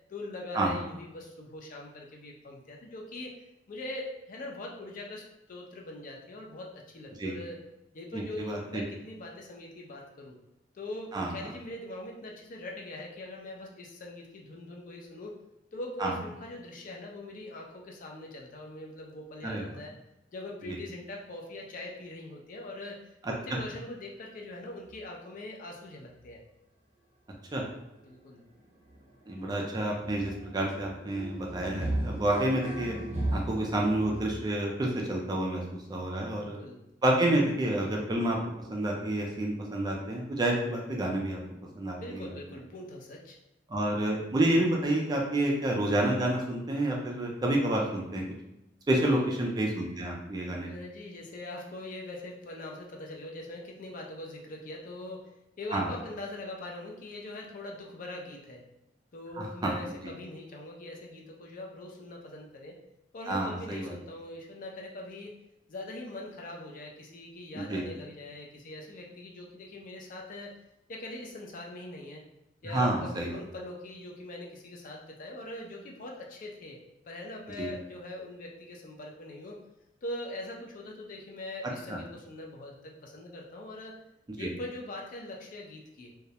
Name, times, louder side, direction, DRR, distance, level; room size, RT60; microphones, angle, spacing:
voice 1, 0.1-3.4 3.7-7.6 7.9-10.4 10.7-15.4 15.7-19.9 20.3-23.0 23.3-26.4 28.0-28.5 35.9-36.8 42.0-43.4 49.0-49.3 50.6-55.3 55.6-58.6 59.1-62.8 63.1-65.4 65.7-70.5 70.9-72.2 72.6-79.6 80.0-84.0 84.4-86.1, left 2 dB, 45° left, 0 dB, 0.4 m, -42 dB
voice 2, 8.1-8.8 11.1-11.3 16.0-16.1 19.4-19.6 20.7-20.8 23.2-23.3 27.5-27.6 29.3-32.9 33.3-35.6 35.9-36.6 37.0-38.4 38.7-41.4 41.8-42.3 43.7-48.2 48.9-50.7 55.7-55.9 59.4-59.7 63.3-63.9 67.5-67.8 72.7-73.4 77.6-77.7 81.9-82.0 84.4-84.5, right 1 dB, 20° right, -1 dB, 0.4 m, -29 dB
sound 1, 28.0-28.1 28.4-34.4, right 1 dB, 40° right, 0.8 m, -36 dB
2.2 x 2.0 x 2.7 m, 0.86 s
head